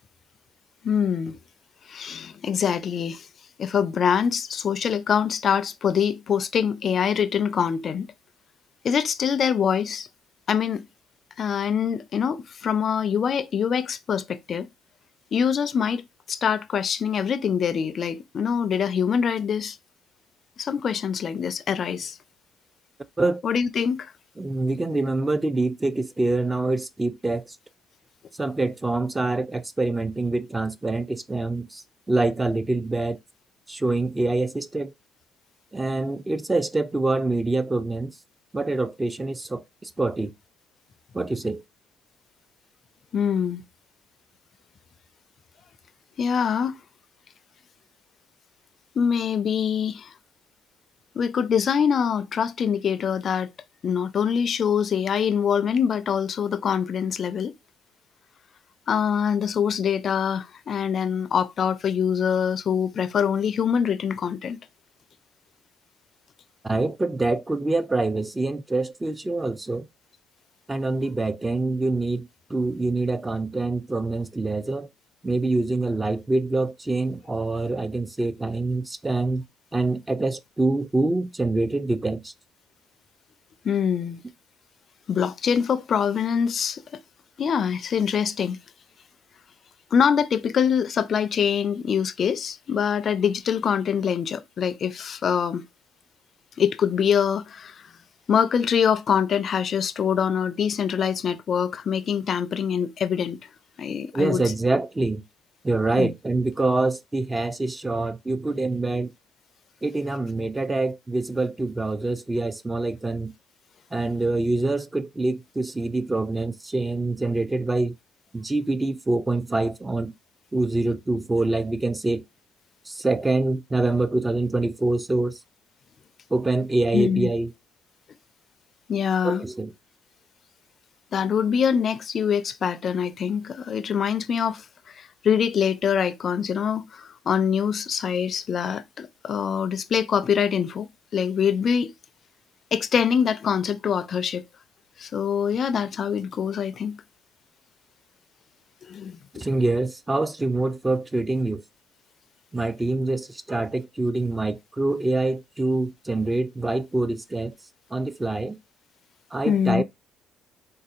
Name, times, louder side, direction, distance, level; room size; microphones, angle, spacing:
voice 1, 0.8-1.4 1.9-3.3 3.6-8.1 8.8-10.1 10.5-10.9 11.4-14.7 15.3-16.0 16.3-19.8 20.6-22.2 23.4-24.1 43.1-43.6 46.2-46.7 49.0-50.1 51.1-53.5 53.8-57.5 58.9-64.6 83.6-84.2 85.1-87.0 87.4-88.6 89.9-95.6 96.6-97.9 98.3-103.4 103.8-104.4 106.0-106.1 126.9-127.3 128.9-129.4 131.1-141.9 142.7-144.4 145.0-147.0 148.9-149.5 159.5-159.8, left 7 dB, 55° left, 0.3 m, -24 dB
voice 2, 24.4-27.6 28.4-33.2 33.7-34.9 35.7-38.2 38.5-40.3 41.1-41.6 66.6-69.9 70.7-74.9 75.2-79.4 79.7-82.3 104.1-105.2 105.6-109.1 109.8-113.3 113.9-117.9 118.3-120.1 120.5-122.2 122.9-125.4 126.3-127.5 129.2-129.7 149.4-151.6 152.5-157.5 157.9-158.6 159.3-159.8, right 2 dB, 20° right, 0.4 m, -25 dB
3.8 x 2.6 x 2.4 m
supercardioid pair, 70°, 0 cm